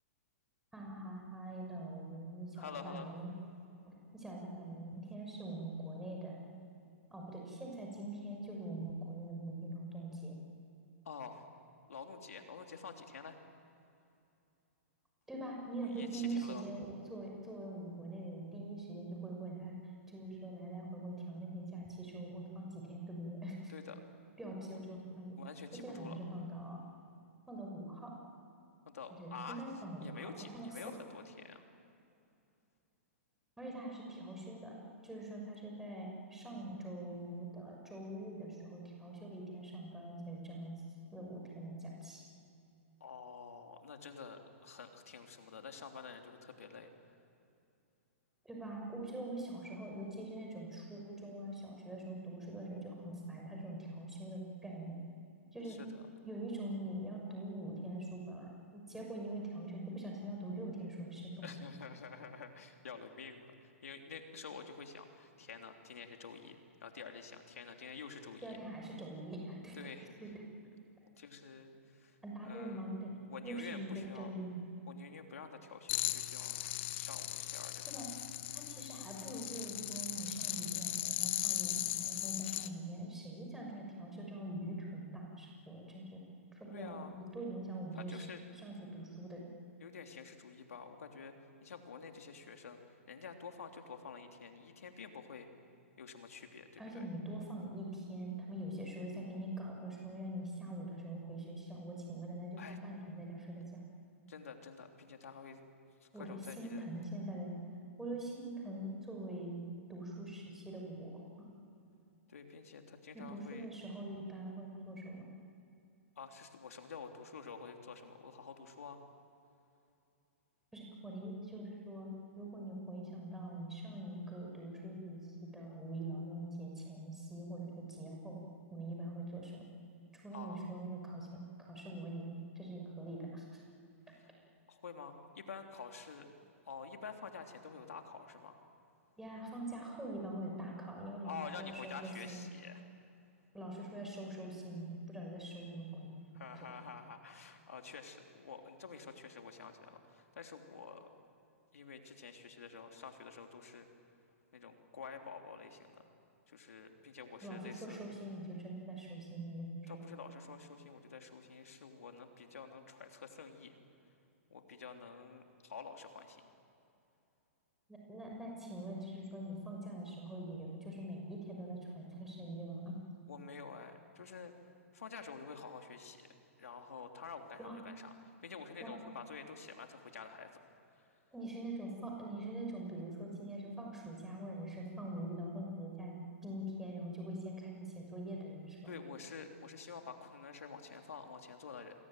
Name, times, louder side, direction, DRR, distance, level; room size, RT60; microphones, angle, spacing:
voice 1, 0.7-3.3 3.9-6.4 7.1-10.3 15.3-19.8 20.1-23.7 24.4-25.3 25.8-26.8 27.5-28.2 29.1-30.9 33.6-34.8 35.0-40.7 41.1-42.2 48.4-54.9 55.5-55.8 56.3-61.5 68.4-69.9 70.2-70.4 72.2-73.1 73.4-74.6 77.9-78.1 78.5-86.2 86.6-88.3 88.5-89.4 96.8-103.8 106.1-107.5 108.0-109.6 109.9-111.1 111.4-111.5 113.1-115.2 120.7-128.4 128.7-129.6 130.2-131.3 131.6-133.6 139.2-142.4 143.5-146.1 157.4-160.0 167.9-173.0 177.6-177.8 178.8-178.9 181.3-186.2 186.4-188.9, right 1 dB, 5° right, -1 dB, 6.3 m, -43 dB
voice 2, 2.5-3.1 11.0-11.4 11.9-13.4 15.7-16.7 23.7-24.0 24.6-24.8 25.4-26.2 28.8-29.6 30.0-31.6 43.0-46.9 55.6-55.9 61.4-68.6 69.7-70.1 71.2-72.2 72.4-72.9 73.3-74.3 74.9-76.5 76.9-78.0 86.7-87.2 87.9-88.4 89.8-91.3 91.6-95.5 96.0-97.1 102.6-102.8 104.3-105.6 106.0-106.8 112.3-113.7 116.2-119.0 130.3-130.6 134.1-134.2 134.7-136.3 136.6-138.6 141.2-142.8 146.3-151.1 151.7-153.9 154.5-156.1 156.5-158.0 159.9-163.7 164.5-166.4 173.3-174.5 174.9-176.3 176.6-180.5 180.9-181.1 188.8-191.9, left 5 dB, 85° left, 4 dB, 3.3 m, -49 dB
sound 1, 75.9-82.7, left 15 dB, 50° left, 1.3 m, -38 dB
27.5 x 22.0 x 9.2 m, 2.7 s
hypercardioid pair, 130°, 8 cm